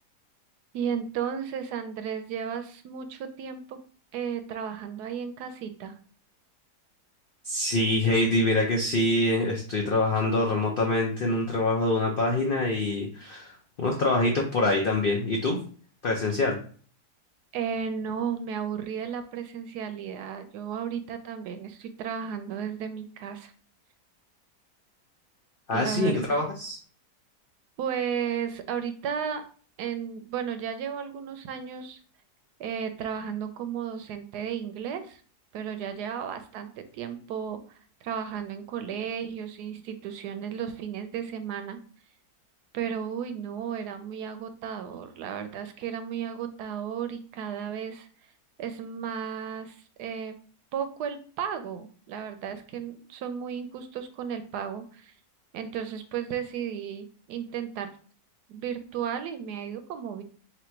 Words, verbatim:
Y entonces, Andrés, ¿llevas mucho tiempo eh, trabajando ahí en casita? Sí, Heidi, mira que sí, estoy trabajando remotamente en un trabajo de una página y unos trabajitos por ahí también. ¿Y tú? Presencial. Eh, no, me aburrí de la presencialidad. Yo ahorita también estoy trabajando desde mi casa. Ah, La sí, ¿en qué verdad. trabajas? Pues ahorita, en, bueno, ya llevo algunos años eh, trabajando como docente de inglés, pero ya llevo bastante tiempo trabajando en colegios e instituciones los fines de semana. Pero, uy, no, era muy agotador. La verdad es que era muy agotador y cada vez es más eh, poco el pago. La verdad es que son muy injustos con el pago. Entonces, pues decidí intentar virtual y me ha ido como bien.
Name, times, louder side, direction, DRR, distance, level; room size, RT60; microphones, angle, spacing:
voice 1, 0.7-3.8 4.1-5.9 17.5-23.5 25.7-26.4 27.8-29.4 29.8-32.0 32.6-35.2 35.5-37.6 38.0-41.8 42.7-48.1 48.6-50.4 50.7-55.1 55.5-57.9 58.5-60.2, right 8 dB, 75° right, 9 dB, 1.1 m, -34 dB
voice 2, 7.4-15.6 16.0-16.6 25.7-26.8, left 2 dB, 80° left, 0 dB, 0.4 m, -25 dB
3.0 x 2.9 x 4.4 m, 0.43 s
omnidirectional pair, 1.8 m